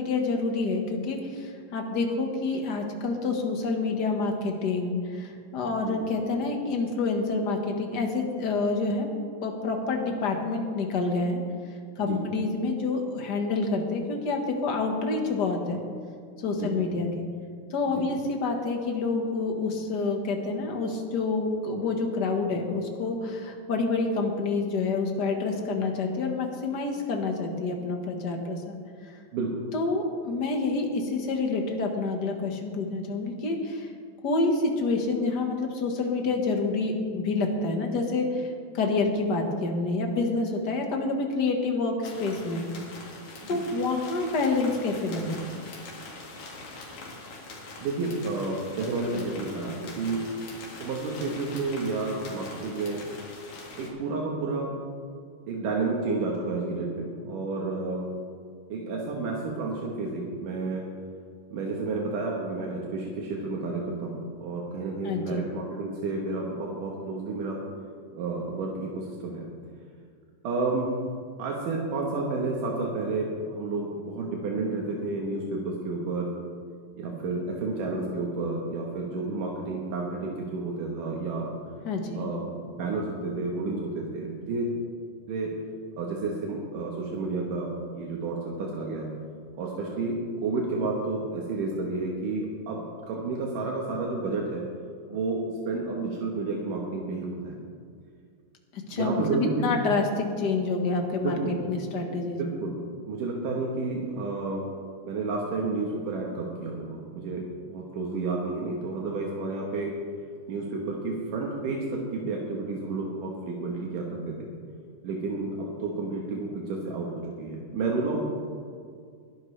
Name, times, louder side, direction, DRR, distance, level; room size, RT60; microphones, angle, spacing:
voice 1, 0.0-9.1 9.4-11.4 12.0-15.8 16.4-17.1 17.7-28.8 29.7-33.9 34.2-42.7 43.5-45.4 65.0-65.4 81.8-82.2 98.7-101.4 101.7-102.5, left 3 dB, 45° left, 2 dB, 1.4 m, -28 dB
sound 1, 42.0-53.9, left 2 dB, 65° left, 3.4 m, -43 dB
voice 2, 47.8-50.3 50.8-53.0 53.8-54.7 55.5-58.1 58.7-60.8 61.5-67.6 68.1-69.5 70.4-70.9 71.4-76.3 77.0-81.5 82.1-84.8 85.3-85.5 86.0-89.1 89.5-94.6 95.1-95.4 95.7-97.6 98.9-99.7 101.2-101.7 102.1-102.8 103.0-104.6 105.1-109.9 110.5-114.5 115.0-118.2, right 3 dB, 85° right, -2 dB, 2.9 m, -31 dB
21.0 x 12.0 x 3.3 m, 2.2 s
omnidirectional pair, 3.6 m